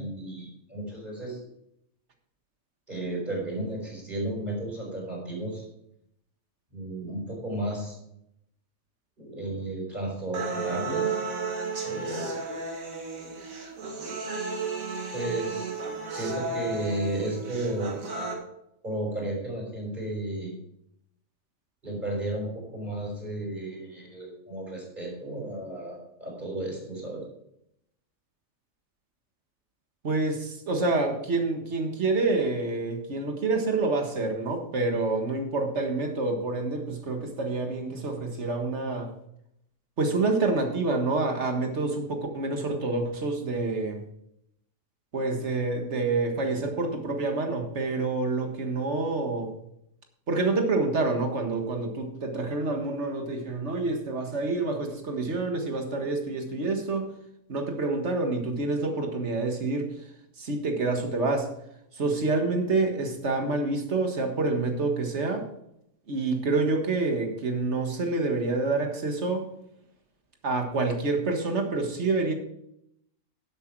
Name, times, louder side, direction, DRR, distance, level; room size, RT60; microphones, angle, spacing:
voice 1, 0.0-1.4 2.9-5.6 6.7-8.0 9.2-11.2 11.8-12.6 15.1-15.7 16.1-17.9 18.8-20.5 21.8-27.2, right 1 dB, 35° right, -3 dB, 5.1 m, -33 dB
sound 1, 10.3-18.3, right 4 dB, 85° right, 2.2 m, -33 dB
voice 2, 30.0-39.1 40.0-44.1 45.1-49.5 50.3-57.1 57.5-61.5 61.9-65.5 66.1-69.5 70.4-72.3, right 3 dB, 55° right, 4 dB, 1.9 m, -27 dB
11.5 x 8.0 x 4.6 m, 0.77 s
omnidirectional pair, 1.4 m